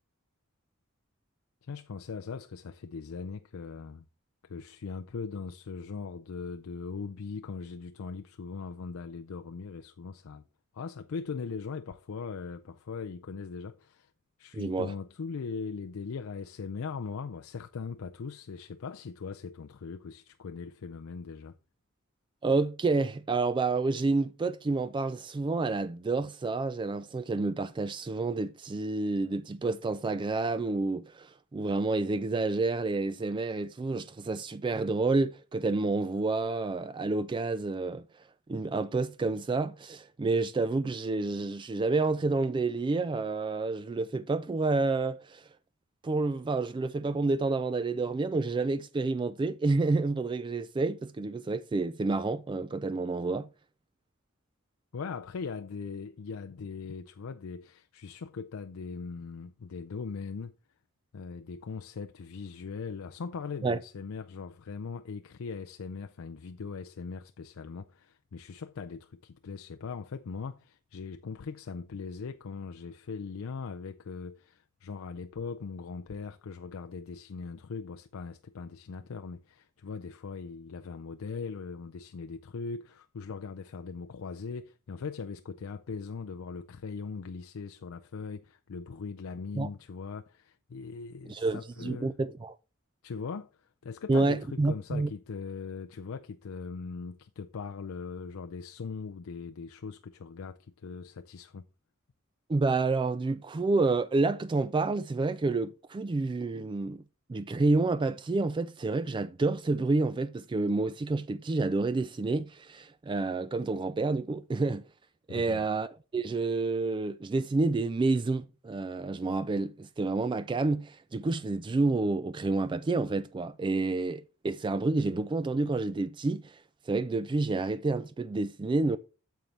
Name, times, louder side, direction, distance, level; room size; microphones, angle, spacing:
voice 1, 1.6-4.1 4.4-10.4 10.7-14.1 14.4-21.6 54.9-60.5 61.1-92.1 93.0-101.7 115.3-115.7, left 5 dB, 85° left, 0.5 m, -40 dB
voice 2, 14.5-14.9 22.4-38.1 38.5-45.5 46.0-53.5 63.6-63.8 89.6-89.7 91.3-92.6 94.1-95.1 102.5-107.0 107.3-114.8 115.3-126.6 126.9-129.0, right 3 dB, 25° right, 0.3 m, -29 dB
9.1 x 7.2 x 3.3 m
head